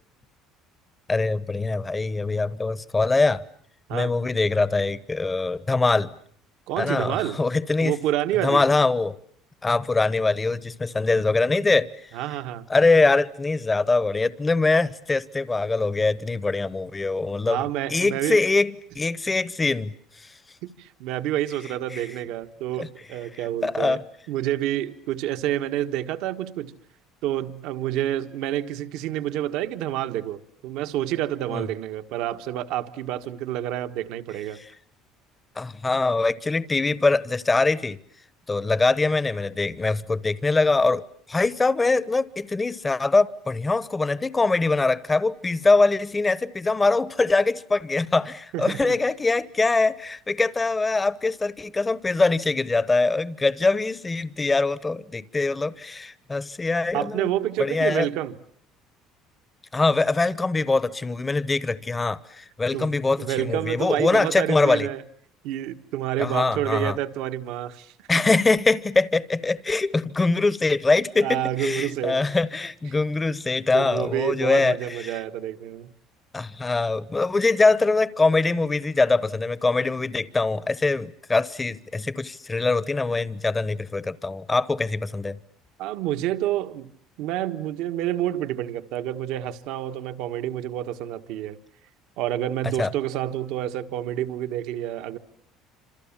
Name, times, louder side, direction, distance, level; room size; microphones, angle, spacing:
voice 1, 1.1-3.4 3.9-6.1 6.8-7.9 8.4-9.2 9.6-12.1 12.7-20.3 21.9-22.0 22.8-22.9 23.6-24.0 31.5-31.6 35.6-38.0 38.5-57.3 57.6-58.1 59.7-64.9 66.2-67.0 68.1-74.8 75.1-75.2 76.3-85.4 92.8-92.9, left 3 dB, 15° left, 1.1 m, -23 dB
voice 2, 6.7-7.4 7.8-8.6 12.1-12.7 17.5-18.4 20.6-26.7 27.2-34.6 48.5-49.0 56.9-58.4 62.7-62.9 63.2-65.0 65.4-68.2 71.2-72.3 72.8-73.0 73.7-75.9 85.8-86.9 87.2-91.6 92.2-95.2, right 12 dB, 75° right, 1.5 m, -28 dB
27.5 x 27.0 x 7.4 m
cardioid pair, 120°, 0 cm